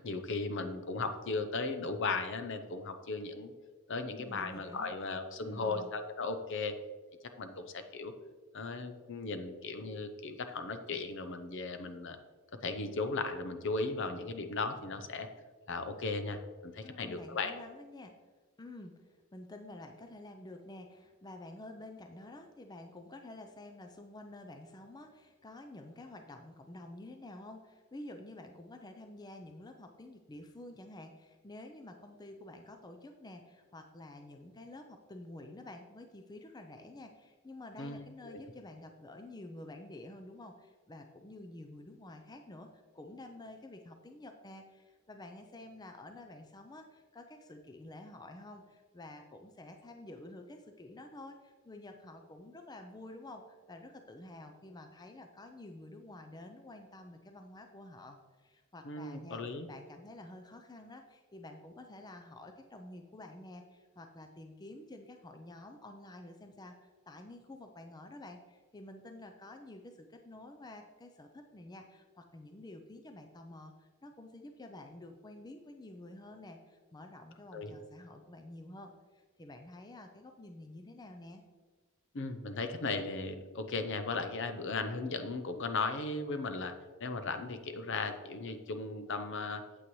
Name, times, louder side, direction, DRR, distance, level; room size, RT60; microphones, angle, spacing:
voice 1, 0.0-3.5 3.9-6.7 7.4-8.1 8.5-12.2 12.6-15.3 15.7-17.5 37.8-38.4 58.8-59.7 77.5-77.7 82.1-86.7 87.0-89.6, left 3 dB, 55° left, 8 dB, 0.7 m, -36 dB
voice 2, 4.0-5.1 5.4-5.9 16.8-18.1 18.6-42.7 42.9-81.4, left 1 dB, 20° left, 5 dB, 0.4 m, -50 dB
8.7 x 8.0 x 3.1 m, 1.4 s
head